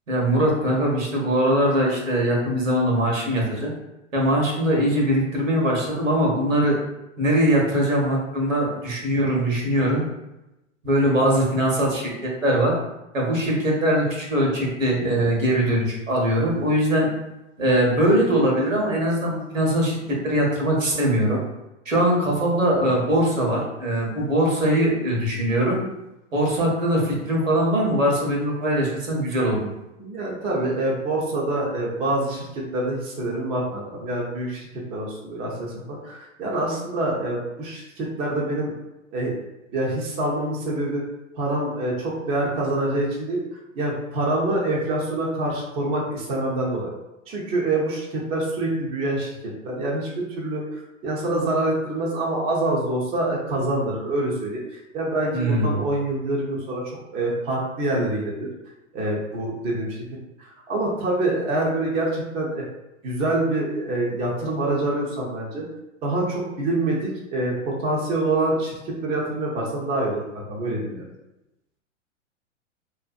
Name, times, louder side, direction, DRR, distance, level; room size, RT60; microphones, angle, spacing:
voice 1, 0.1-3.7 4.1-6.8 7.2-10.0 10.8-12.7 13.1-17.1 17.6-21.4 21.9-25.8 26.3-29.6 55.3-55.8, right 1 dB, 85° right, -2 dB, 0.9 m, -21 dB
voice 2, 30.0-34.6 34.9-38.7 39.1-39.4 39.7-41.0 41.4-43.4 43.8-46.9 47.3-49.3 49.6-50.1 50.4-56.8 57.1-58.5 58.9-60.0 60.4-62.6 63.0-65.6 66.0-71.0, right 2 dB, 15° right, -3 dB, 0.4 m, -26 dB
2.6 x 2.1 x 2.4 m, 0.93 s
figure-of-eight pair, 100°, 38 cm